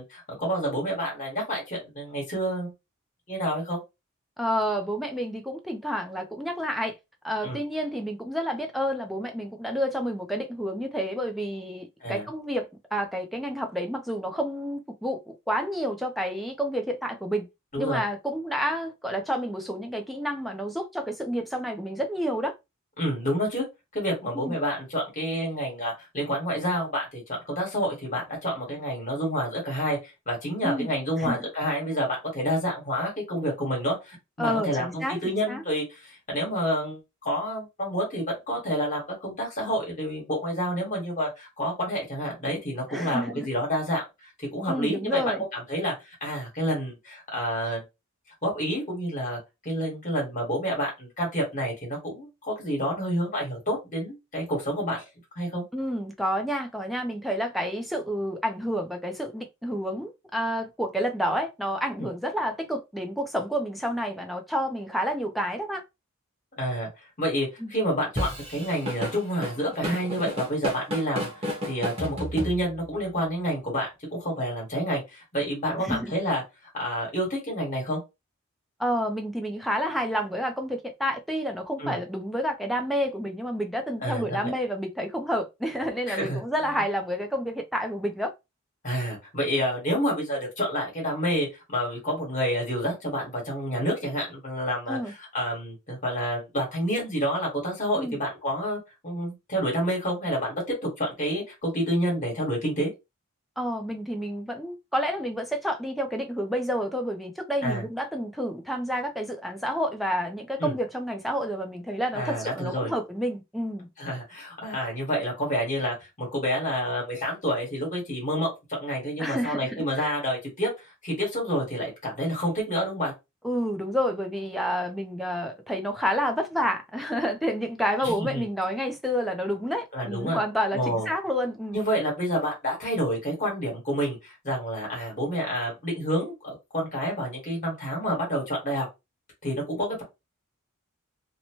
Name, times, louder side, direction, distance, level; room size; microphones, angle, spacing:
voice 1, 0.0-2.7 3.3-3.8 7.4-7.6 12.0-12.3 17.7-18.0 23.0-23.6 23.9-44.0 44.4-47.8 48.4-55.0 55.3-55.6 66.6-66.9 67.2-76.4 76.7-78.0 81.8-82.0 84.0-84.5 86.1-86.4 88.8-102.9 107.6-107.8 110.6-110.7 112.1-112.9 114.0-123.1 128.0-128.4 129.9-130.4 130.7-131.1 131.7-138.9 139.4-140.0, equal, 35° left, 1.3 m, -29 dB
voice 2, 4.4-7.0 7.2-17.5 17.8-22.5 24.3-24.5 30.6-30.9 31.2-31.4 34.4-35.6 42.9-43.5 44.7-45.4 55.7-65.8 67.6-67.7 75.8-76.1 78.8-88.3 94.9-95.1 97.9-98.2 103.6-113.9 119.2-120.1 123.4-131.9, equal, ahead, 0.4 m, -29 dB
Drum kit / Drum, 68.2-73.0, left 1 dB, 30° right, 0.9 m, -32 dB
2.7 x 2.1 x 2.9 m
head